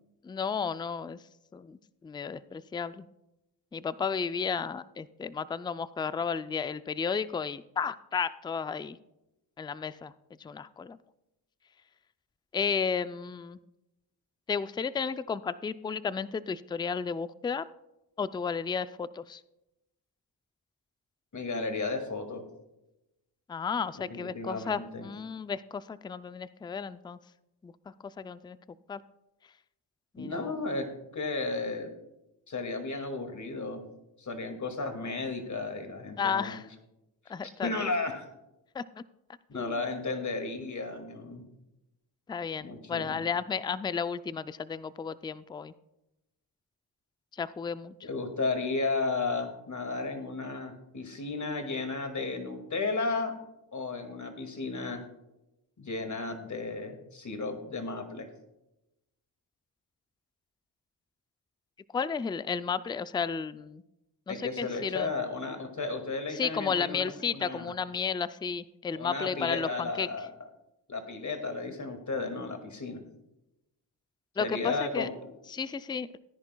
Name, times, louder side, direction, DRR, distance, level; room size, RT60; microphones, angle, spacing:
voice 1, 0.2-1.2 1.5-3.1 3.7-9.0 9.6-10.1 10.4-11.0 12.5-13.6 14.5-17.7 18.2-19.4 23.5-27.2 27.6-27.7 28.2-28.6 28.9-29.0 30.1-30.5 36.2-36.6 37.3-37.9 38.7-38.8 39.5-39.7 42.3-45.7 47.3-48.0 61.9-63.8 64.3-65.1 66.3-70.1 74.4-75.1 75.5-76.2, left 6 dB, 10° left, 16 dB, 0.3 m, -33 dB
voice 2, 21.3-22.4 24.1-25.1 30.2-31.9 32.5-33.9 34.2-36.6 37.6-38.3 39.5-41.5 42.6-43.2 48.0-53.4 53.7-55.0 55.8-58.3 64.3-67.7 68.9-70.3 70.9-73.1 74.4-75.3, left 3 dB, 40° left, 6 dB, 2.1 m, -34 dB
18.0 x 10.5 x 2.3 m, 0.92 s
supercardioid pair, 55°, 44 cm